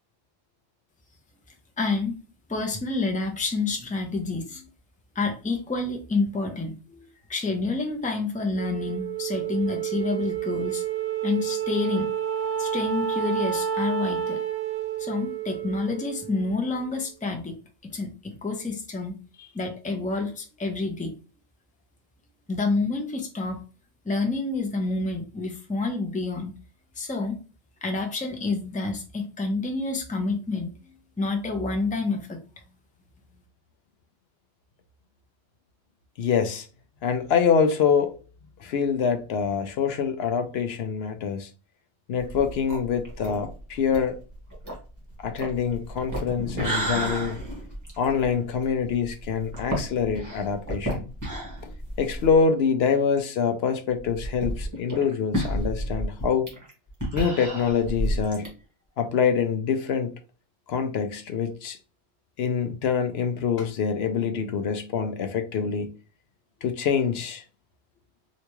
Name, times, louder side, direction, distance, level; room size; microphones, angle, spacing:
voice 1, 1.8-2.1 2.5-4.6 5.1-10.8 11.2-12.1 12.6-14.4 15.0-17.5 17.8-19.2 19.5-21.2 22.5-23.6 24.0-26.5 27.0-27.4 27.8-30.7 31.2-32.4, left 3 dB, 10° left, 0.5 m, -28 dB
Wind instrument woodwind instrument, 8.5-17.1, right 9 dB, 90° right, 0.9 m, -30 dB
voice 2, 36.2-36.7 37.0-38.1 38.6-41.5 42.1-44.2 45.2-47.4 48.0-51.1 52.0-56.5 57.1-58.5 59.0-60.1 60.7-61.8 62.4-65.9 66.6-67.4, left 6 dB, 70° left, 0.8 m, -25 dB
sound 1, 42.2-52.4 52.8-52.9 53.2-53.3 54.0-58.5, equal, 15° right, 1.4 m, -32 dB
3.3 x 2.8 x 3.0 m
omnidirectional pair, 1.2 m